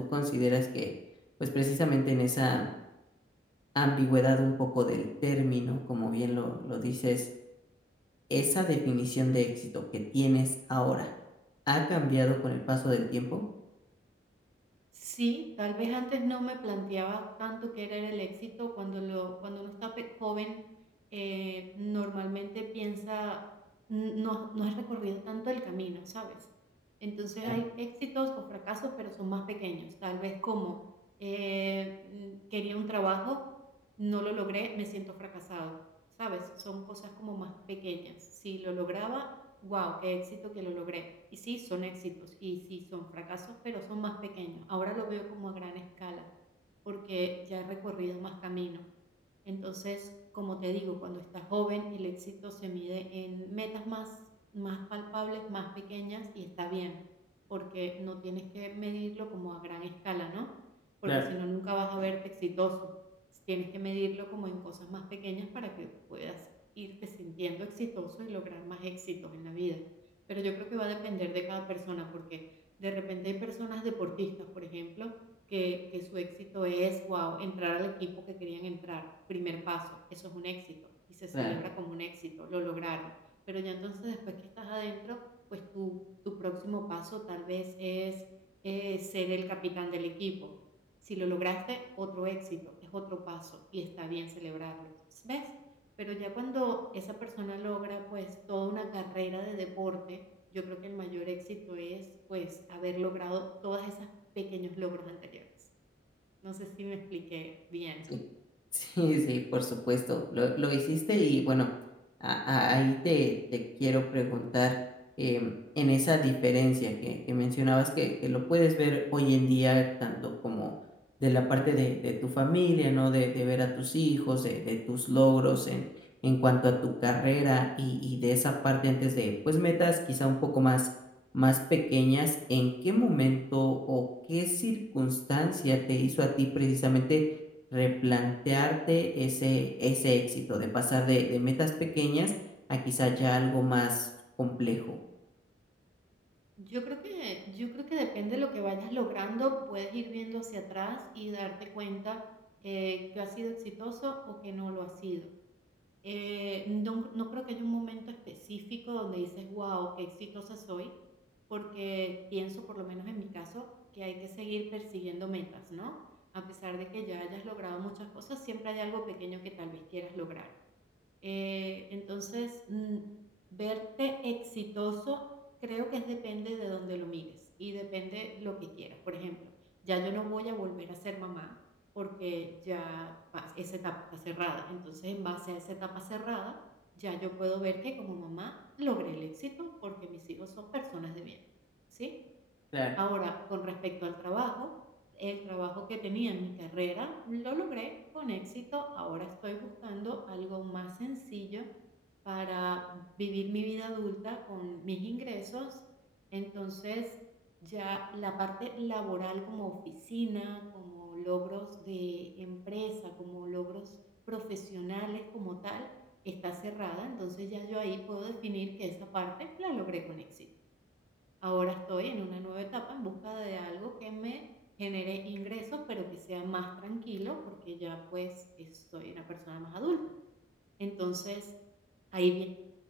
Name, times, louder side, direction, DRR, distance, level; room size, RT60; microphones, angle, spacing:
voice 1, 0.1-0.9 1.4-2.7 3.7-7.3 8.3-11.1 11.7-13.4 27.4-27.6 61.1-61.2 81.3-81.6 108.1-108.2 108.7-111.7 112.2-114.8 115.2-120.7 121.2-125.8 126.2-126.7 127.0-130.9 131.3-137.2 137.7-141.7 142.0-142.3 142.7-144.1 144.4-145.0 192.7-193.0, equal, 25° left, 3 dB, 0.6 m, -28 dB
voice 2, 15.0-20.6 21.1-23.4 23.9-26.4 27.0-27.9 28.1-30.8 31.2-33.4 34.0-35.7 36.2-38.2 38.4-39.2 39.6-41.0 41.3-46.2 46.9-48.8 49.5-50.1 50.3-54.1 54.5-57.0 57.5-60.5 61.0-62.8 63.5-66.4 66.8-69.8 70.3-72.4 72.8-74.3 74.5-75.1 75.5-76.3 76.5-79.8 80.1-80.6 81.2-83.1 83.5-84.2 84.6-85.2 85.5-86.0 86.3-88.1 88.6-90.5 91.1-92.6 92.9-94.9 95.2-95.4 96.0-100.2 100.5-102.0 102.3-103.9 104.4-105.4 106.4-108.0 146.6-152.2 152.6-155.3 156.0-160.9 161.5-163.7 163.9-165.9 166.3-170.5 171.2-173.0 173.5-175.2 175.6-177.2 177.6-179.5 179.8-181.6 182.0-183.9 184.2-186.5 187.0-188.5 188.8-191.4 192.0-192.1 193.0-194.7 195.1-201.7 202.3-205.8 206.3-207.0 207.6-209.7 210.1-213.9 214.3-215.9 216.2-220.2 221.4-224.4 224.8-228.3 228.6-230.0 230.8-231.5 232.1-232.5, right 2 dB, 35° right, 5 dB, 0.5 m, -37 dB
7.4 x 2.8 x 5.3 m, 0.93 s
head